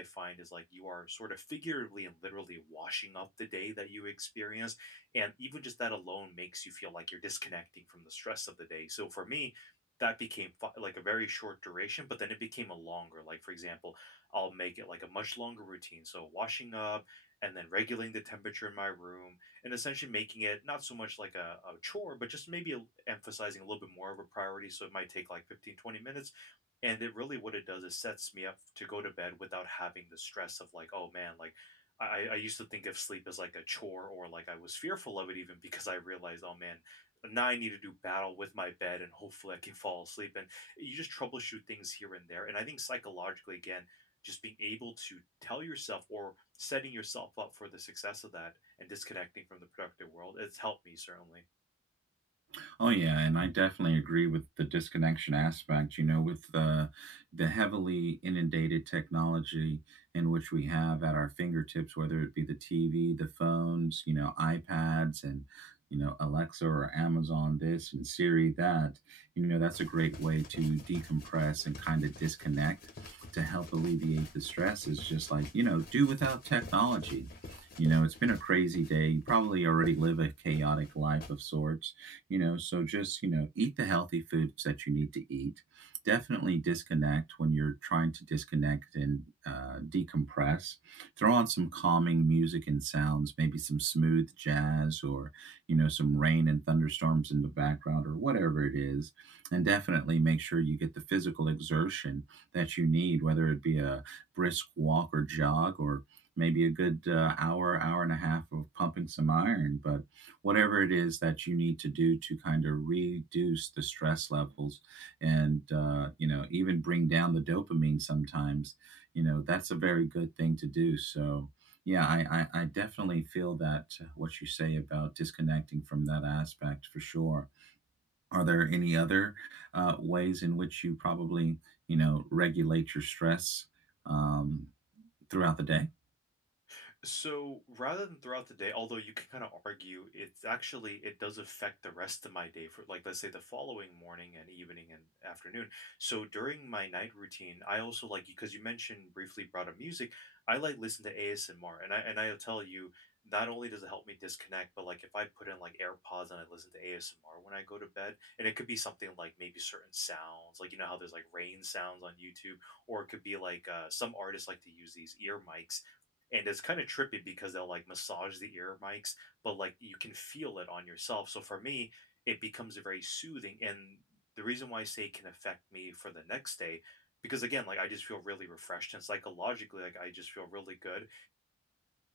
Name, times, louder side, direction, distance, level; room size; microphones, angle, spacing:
voice 1, 0.0-9.7 10.0-26.5 26.8-44.0 44.2-46.3 46.6-51.4 136.7-165.9 166.3-174.0 174.4-177.0 177.2-181.3, left 1 dB, 20° left, 0.7 m, -41 dB
voice 2, 52.5-59.8 60.1-72.8 73.0-106.0 106.4-121.5 121.9-127.7 128.3-131.6 131.9-133.6 134.1-134.7 135.3-135.9, right 4 dB, 70° right, 0.4 m, -31 dB
sound 1, 69.7-81.4, left 3 dB, 55° left, 0.7 m, -48 dB
2.9 x 2.1 x 2.3 m
head